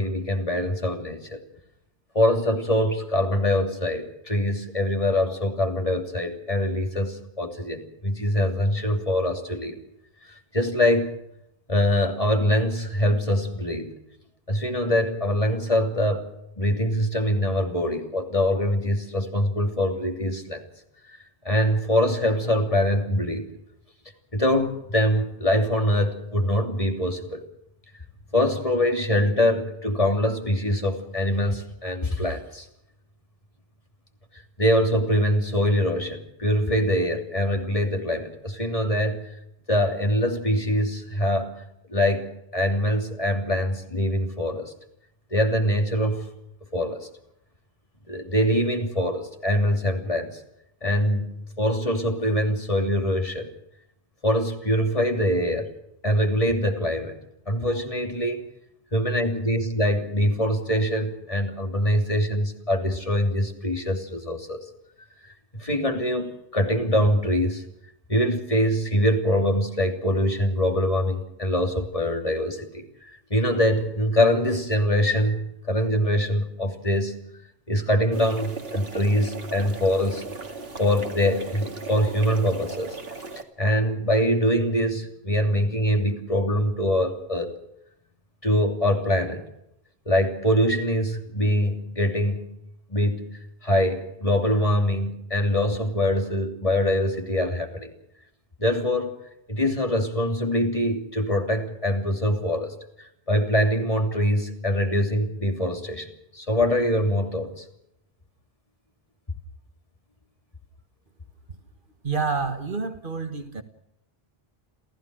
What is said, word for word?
we can balance our nature. Forest absorbs carbon dioxide. Trees everywhere absorb carbon dioxide and releases oxygen, which is essential for us to live. Just like uh, our lungs helps us breathe. As we know that our lungs are the breathing system in our body, or the organ which is responsible for breathing is lungs. And forest helps our planet breathe. Without them, life on Earth would not be possible. Forests provide shelter to countless species of animals and plants. They also prevent soil erosion, purify the air, and regulate the climate. As we know that the endless species have, like animals and plants, live in forest. They are the nature of forest. They live in forest, animals and plants. And forest also prevents soil erosion. Forests purify the air and regulate the climate. Unfortunately, human activities like deforestation and urbanizations are destroying these precious resources. If we continue cutting down trees, we will face severe problems like pollution, global warming, and loss of biodiversity. We know that in current this generation, current generation of this is cutting down trees and forests for their for human purposes. And by doing this, we are making a big problem to our earth, to our planet. Like pollution is being getting bit high, global warming and loss of biodiversity biodiversity are happening. Therefore, it is our responsibility to protect and preserve forest by planting more trees and reducing deforestation. So, what are your more thoughts? Yeah, you have told the correct.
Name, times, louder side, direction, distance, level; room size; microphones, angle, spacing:
voice 1, 0.0-1.4 2.1-9.8 10.3-11.2 11.7-14.0 14.5-16.3 16.6-20.7 21.4-23.5 24.3-27.4 28.3-32.7 34.6-39.3 39.7-41.6 41.9-44.7 45.3-46.3 46.7-47.1 48.1-50.4 50.8-53.5 54.2-55.7 56.0-57.2 57.5-58.4 58.9-64.6 65.2-67.6 68.1-72.9 73.3-77.2 77.7-80.2 80.8-83.0 83.6-87.5 88.4-89.4 90.1-92.4 92.9-93.2 93.6-97.9 98.6-99.1 99.5-107.6, equal, 35° left, 3.0 m, -24 dB
sound 1, 78.1-83.4, right 4 dB, 70° right, 2.3 m, -37 dB
voice 2, 112.0-113.6, right 4 dB, 55° right, 1.8 m, -28 dB
28.5 x 15.5 x 6.3 m
omnidirectional pair, 1.0 m